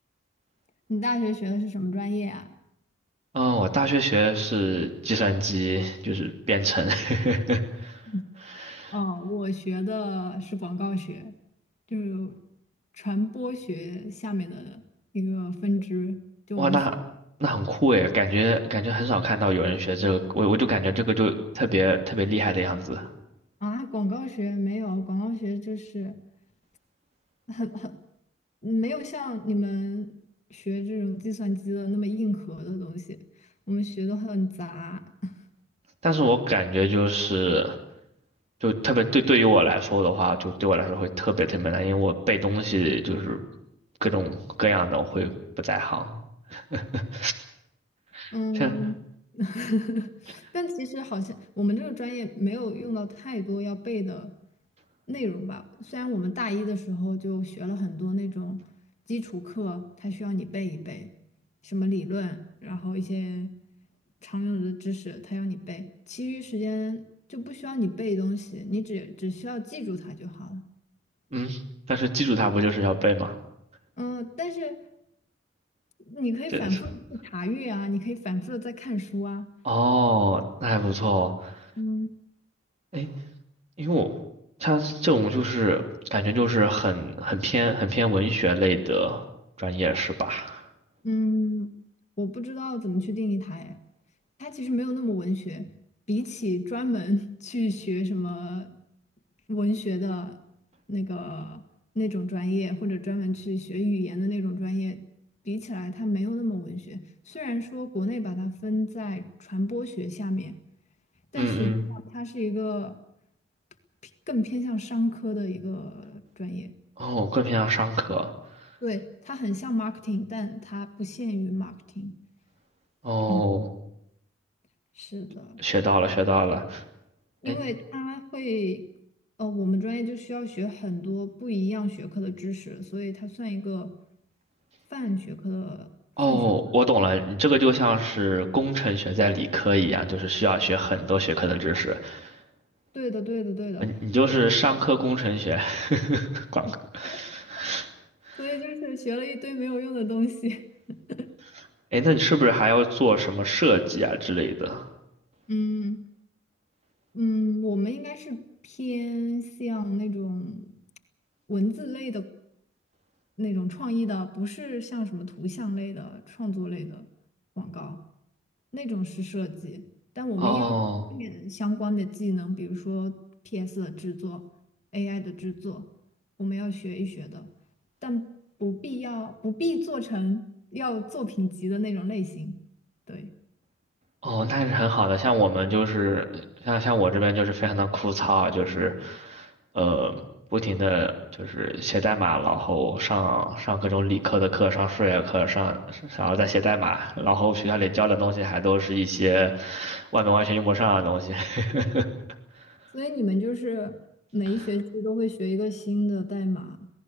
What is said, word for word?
你大学学的是什么专业啊？嗯，我大学学的是计算机，就是编程。哦，我学的是广告学，就是传播学下面的一个分支。就我哇，们学，那那很酷诶，感觉感觉很少看到有人学这个，我我就感觉这个就特别特别厉害的样子。啊，广告学没有，广告学就是很很没有像你们学这种计算机的那么硬核的东西，我们学的很杂。但是我感觉就是，就特别对对于我来说的话，就对我来说会特别特别难，因为我背东西就是各种各样的，我会不在行。像嗯，但其实好像我们这个专业没有用到太多要背的内容吧。虽然我们大一的时候就学了很多那种基础课，它需要你背一背，什么理论，然后一些常用的知识，它要你背。其余时间就不需要你背东西，你只只需要记住它就好了。嗯，但是记住它不就是要背吗？嗯，但是你可以反复地去查阅啊，你可以反复的在看书啊。哦，那还不错哦。嗯。哎，因为我它这种就是感觉就是很很偏很偏文学类的专业是吧？嗯，我不知道怎么去定义它哎，它其实没有那么文学，比起专门去学什么文学的那个那种专业，或者专门去学语言的那种专业，比起来它没有那么文学。虽然说国内把它分在传播学下面，但实际上嗯嗯。它是一个更偏向商科的一个专业。哦，更偏向商科。对，它很像 marketing，但它不限于 marketing。嗯，哦，是的，学到了学到了。哎，因为它会，呃，我们专业就需要学很多不一样学科的知识，所以它算一个泛学科的泛学科。哦，我懂了，你这个就像是工程学在理科一样，就是需要学很多学科的知识。对的，对的，对的。嗯你就是商科工程学，广告。所以就是学了一堆没有用的东西。哎，那你是不是还要做什么设计啊之类的？嗯嗯，我们应该是偏向那种文字类的那种创意的，不是像什么图像类的、创作类的广告，那种是设计。但我们也有一哦点相关的技能，比如说 P S 的制作、A I 的制作，我们要学一学的，但不必要不必做成要作品集的那种类型。对。哦，那是很好的。像我们就是像像我这边就是非常的枯燥，就是呃不停的就是写代码，然后上上各种理科的课，上数学课，上然后再写代码，然后学校里教的东西还都是一些外面完全用不上的东西。所以你们就是每一学期都会学一个新的代码。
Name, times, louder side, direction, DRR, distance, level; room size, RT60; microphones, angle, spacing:
voice 1, 0.9-2.5 8.1-8.3 8.5-11.3 11.9-12.4 13.0-14.8 15.1-16.2 16.5-16.8 23.6-26.2 27.5-28.0 28.6-30.1 30.5-33.2 33.7-35.3 48.3-49.0 49.3-54.3 55.1-58.6 59.1-61.1 61.6-63.5 64.2-67.0 67.3-70.6 74.0-74.8 76.1-79.5 81.8-82.1 91.0-91.7 92.2-93.8 94.4-95.7 96.1-98.8 99.5-100.4 100.9-101.6 102.0-105.0 105.5-110.6 111.3-113.0 114.3-116.7 118.8-122.1 123.3-123.4 125.0-125.6 127.4-128.8 129.4-133.9 134.9-135.9 136.3-136.5 142.9-143.9 144.2-144.4 146.7-146.8 147.0-147.2 148.4-150.6 150.9-151.3 155.5-156.0 157.1-160.7 161.5-162.3 163.4-167.1 167.6-168.0 168.7-169.8 170.2-170.8 171.1-173.2 173.5-174.4 174.9-175.9 176.4-177.5 178.0-178.2 178.6-180.4 180.7-182.6 183.1-183.3 202.9-204.0 204.3-206.9, left 1 dB, 40° left, 8 dB, 2.1 m, -30 dB
voice 2, 3.3-8.0 8.7-9.0 16.6-16.9 17.4-23.1 36.0-37.8 38.6-43.4 44.0-45.3 45.6-46.2 46.5-47.3 48.1-48.7 71.3-71.6 71.9-73.3 76.5-76.8 79.6-81.6 82.9-83.1 83.8-84.1 84.6-85.8 86.1-89.2 89.6-90.7 111.4-111.9 117.0-118.3 123.0-123.7 125.6-126.8 127.5-127.6 136.2-142.3 143.8-146.7 146.9-147.9 148.3-148.4 151.9-154.9 170.4-171.1 184.2-189.5 189.7-190.1 190.5-202.1, right 1 dB, 40° right, 6 dB, 3.0 m, -24 dB
27.0 x 19.0 x 6.8 m, 0.74 s
head